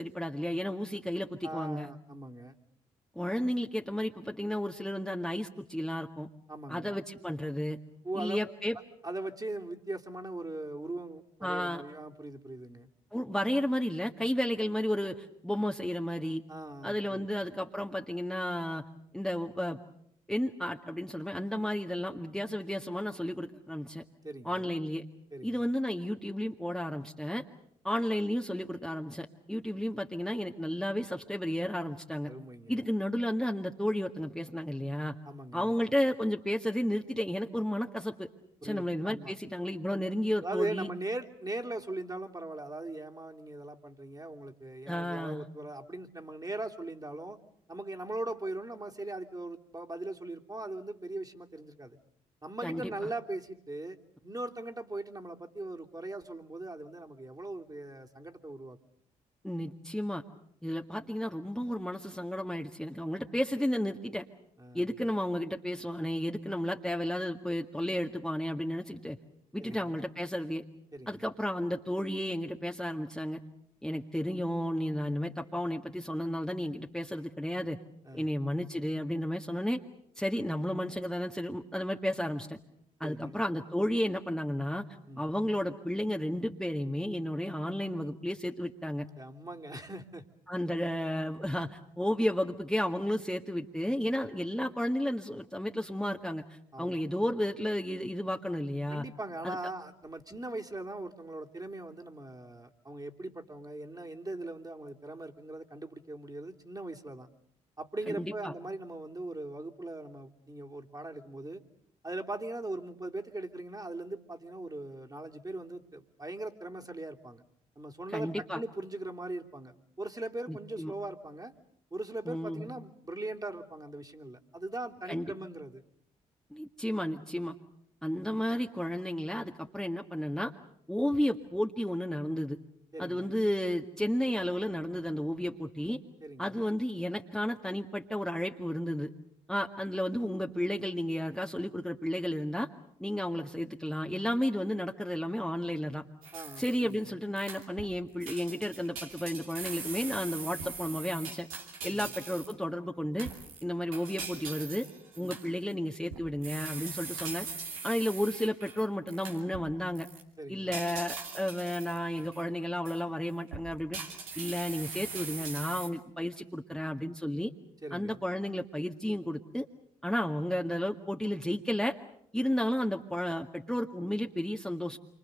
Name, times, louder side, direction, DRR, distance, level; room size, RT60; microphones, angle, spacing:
voice 1, 0.0-1.9 3.2-6.3 6.7-7.8 8.1-8.8 11.4-11.8 13.1-16.4 16.8-18.8 19.1-19.8 20.3-24.0 24.4-25.0 25.4-27.4 27.8-32.3 32.7-35.2 35.5-38.3 38.6-40.9 44.9-45.4 52.6-53.1 59.4-60.2 60.6-64.3 64.7-69.2 69.5-70.6 71.1-73.4 73.8-77.8 78.1-79.8 80.2-82.6 83.0-84.9 85.2-89.1 90.5-99.0 99.4-99.6 108.1-108.5 118.1-118.6 120.5-120.9 122.3-122.7 125.1-125.3 126.5-127.6 128.0-130.5 130.9-132.6 133.0-136.0 136.4-139.1 139.5-142.7 143.0-146.0 146.6-151.5 151.8-153.3 153.6-154.9 155.2-157.5 157.8-160.1 160.5-164.0 164.4-167.5 167.9-169.7 170.0-172.0 172.3-175.0, equal, 5° left, 1 dB, 1.9 m, -32 dB
voice 2, 1.4-2.5 6.5-6.9 8.0-8.4 9.0-12.9 16.5-17.3 24.2-24.7 25.3-25.7 32.3-32.8 35.2-35.7 38.6-39.3 40.4-47.4 47.7-52.0 52.4-58.8 64.6-65.0 69.6-69.9 70.9-71.3 78.0-78.3 83.0-83.3 85.1-85.2 89.2-90.2 96.7-97.0 98.9-107.3 107.8-111.6 112.0-117.4 117.8-121.5 121.9-125.8 132.9-133.3 136.2-136.6 146.3-147.2 151.8-152.1 155.2-155.3 160.4-160.8 167.8-168.2, right 2 dB, 20° right, 2 dB, 3.1 m, -40 dB
sound 1, 146.2-147.0 147.4-147.9 148.2-152.6 153.2-159.7 160.0-160.2 160.7-162.4 162.9-163.0 163.5-165.9, right 4 dB, 90° right, 2.8 m, -41 dB
28.0 x 24.5 x 6.7 m, 0.70 s
hypercardioid pair, 45°, 17 cm